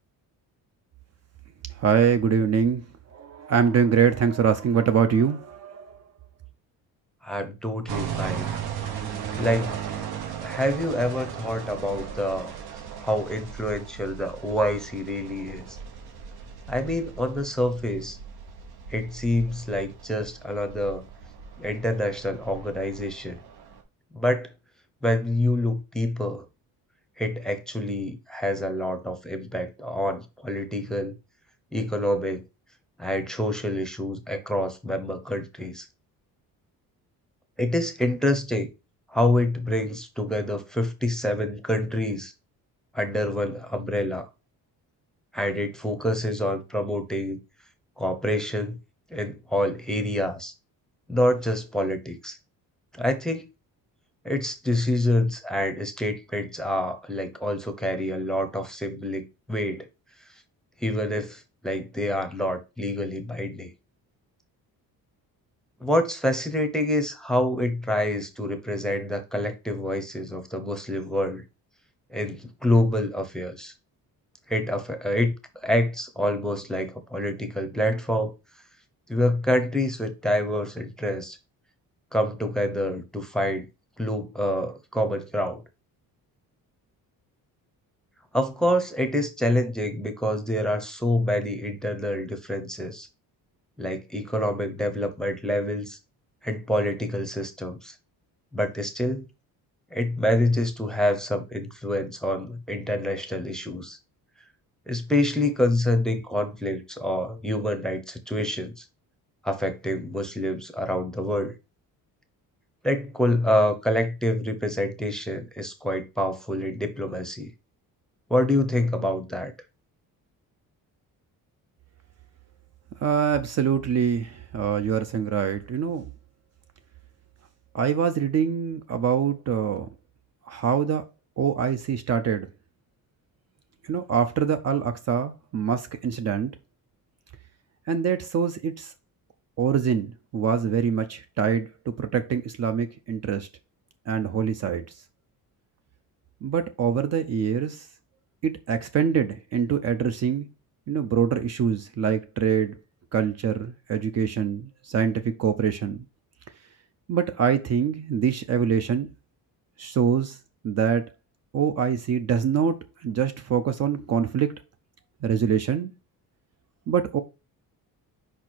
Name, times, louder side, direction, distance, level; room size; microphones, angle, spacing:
voice 1, 1.8-2.8 3.1-6.0 123.0-126.1 127.7-129.9 130.5-131.0 131.4-132.5 133.9-136.5 137.9-138.9 139.6-141.7 142.0-143.5 144.1-144.8 146.4-147.9 148.4-150.5 150.9-152.8 153.1-156.0 157.1-159.1 159.8-160.4 160.6-161.0 161.5-164.5 165.2-165.9 166.9-167.2, right 7 dB, 45° right, 0.5 m, -24 dB
voice 2, 7.2-8.5 9.3-9.8 10.4-12.5 13.0-15.8 16.7-18.2 18.9-21.0 21.6-23.4 24.1-24.5 25.0-26.4 27.2-31.1 31.7-32.4 33.0-35.9 37.6-38.7 39.1-42.3 42.9-44.3 45.3-47.4 48.0-48.8 49.1-50.5 51.1-52.4 53.0-53.5 54.2-59.9 60.8-63.7 65.8-71.4 72.1-73.7 74.5-75.3 75.6-78.3 79.1-81.4 82.1-83.7 84.0-85.6 88.3-93.1 93.8-96.0 96.4-97.9 98.5-99.2 99.9-104.0 104.9-108.8 109.4-111.5 112.8-117.5 118.3-119.5, left 1 dB, ahead, 0.7 m, -26 dB
sound 1, 7.9-23.8, right 8 dB, 80° right, 1.2 m, -37 dB
5.1 x 4.4 x 4.5 m
cardioid pair, 155°, 38 cm